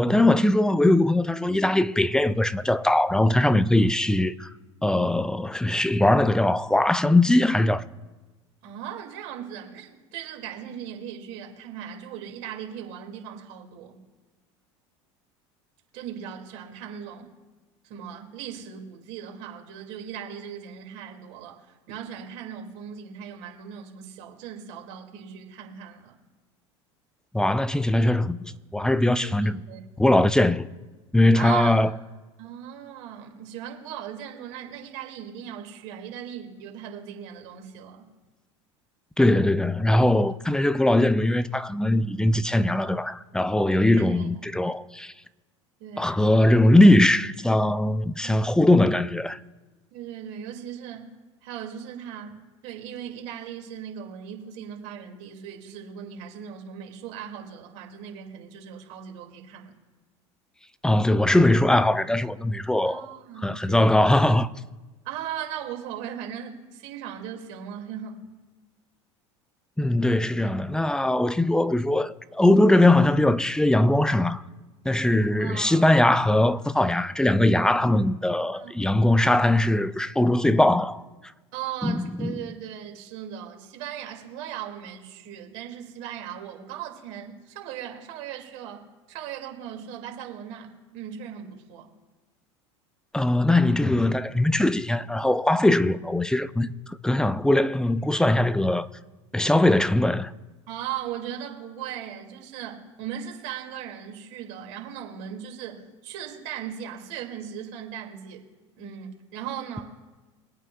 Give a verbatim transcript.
但是我听说我有个朋友他说意大利北边有个什么叫岛，然后它上面可以去呃去去玩那个叫滑翔机还是叫什么？哦，这样子，那对这个感兴趣，你也可以去看看呀。就我觉得意大利可以玩的地方超多，就你比较喜欢看那种什么历史古迹的话，我觉得就意大利这个简直太多了。然后喜欢看那种风景，它有蛮多那种什么小镇小岛可以去看看的。哇，那听起来确实很不错。我还是比较喜欢这种对，古老的建筑，因为它哦，你喜欢古老的建筑，那那意大利一定要去啊！意大利有太多经典的东西了。对的对的。然后看这些古老建筑，因为它可能已经几千年了，对吧？然后有一种这种对，和这种历史相相互动的感觉。对对对，尤其是还有就是它，对，因为意大利是那个文艺复兴的发源地，所以就是如果你还是那种什么美术爱好者的话，就那边肯定就是有超级多可以看的。哦，对，我是美术爱好者，但是我的美术很很糟糕。啊，那无所谓，反正欣赏就行了。嗯，对，是这样的。那我听说，比如说欧洲这边好像比较缺阳光，是吗？但是西班牙和葡萄牙这两个牙，他们的阳光沙滩是不是欧洲最棒的？哦，对对对，是的，西班牙、葡萄牙我没去，但是西班牙我我刚好前上个月上个月去了，上个月跟朋友去了巴塞罗那，嗯，确实很不错。呃，那你这个大概你们去了几天？然后花费是多少？我其实很很想估量，嗯，估算一下这个消费的成本。啊，我觉得不贵，就是我们是三个人去的，然后呢，我们就是去的是淡季啊，四月份其实算淡季，嗯，然后呢。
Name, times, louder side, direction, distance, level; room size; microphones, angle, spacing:
voice 1, 0.0-4.5 4.8-7.8 27.3-29.6 30.0-30.7 31.1-31.9 39.2-45.1 46.0-49.4 60.8-63.1 63.4-64.5 69.8-74.4 74.8-81.0 81.8-82.4 93.1-98.9 99.3-100.3, left 1 dB, 5° left, 0.5 m, -21 dB
voice 2, 8.6-14.0 15.9-17.3 17.8-26.1 29.1-29.8 31.4-31.8 32.4-38.1 43.9-44.3 45.8-46.4 48.2-48.6 49.9-51.1 51.4-59.7 62.8-63.9 65.0-68.3 70.4-70.6 75.4-75.9 78.5-78.7 81.5-91.9 100.7-108.4 108.8-109.8, right 9 dB, 60° right, 2.4 m, -38 dB
24.0 x 9.0 x 2.4 m
hypercardioid pair, 85°, 15 cm